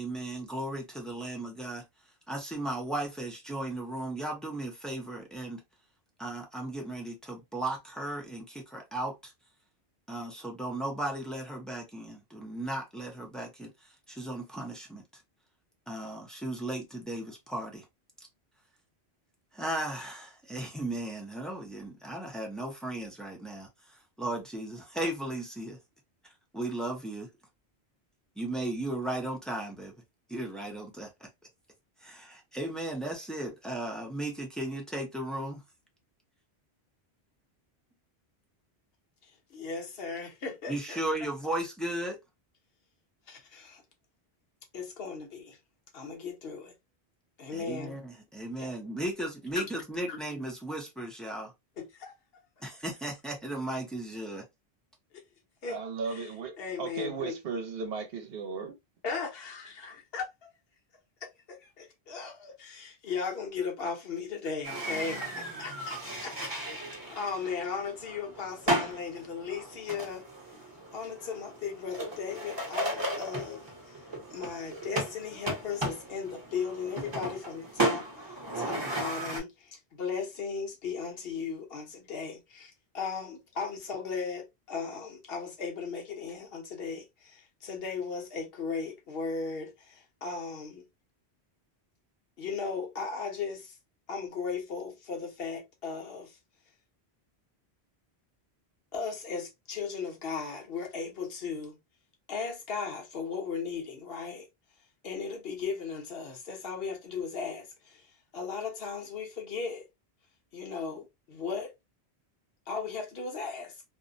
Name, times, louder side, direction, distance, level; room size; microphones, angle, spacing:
voice 1, 0.0-1.8 2.3-5.6 6.2-9.3 10.1-13.7 14.1-15.0 15.9-17.8 19.5-23.7 24.2-25.8 26.5-27.3 28.4-29.9 30.3-31.3 32.0-35.6 40.7-42.2 47.5-51.5 52.6-54.4, right 1 dB, ahead, 0.4 m, -36 dB
voice 2, 39.5-41.0 43.3-43.8 44.7-45.6 45.9-46.7 47.4-48.0 48.6-48.7 49.5-49.7 50.1-50.2 51.8-52.2 55.6-55.8 56.1-56.3 56.6-57.4 59.0-60.5 61.5-70.2 70.9-74.0 74.3-90.8 92.4-93.8 94.1-96.4 98.9-101.8 102.3-104.5 105.0-109.9 110.5-111.7 112.7-113.8, left 5 dB, 65° left, 1.0 m, -37 dB
voice 3, 55.7-58.7, right 5 dB, 70° right, 0.9 m, -36 dB
sound 1, 64.6-79.4, right 1 dB, 25° right, 0.9 m, -35 dB
2.6 x 2.0 x 2.5 m
omnidirectional pair, 1.1 m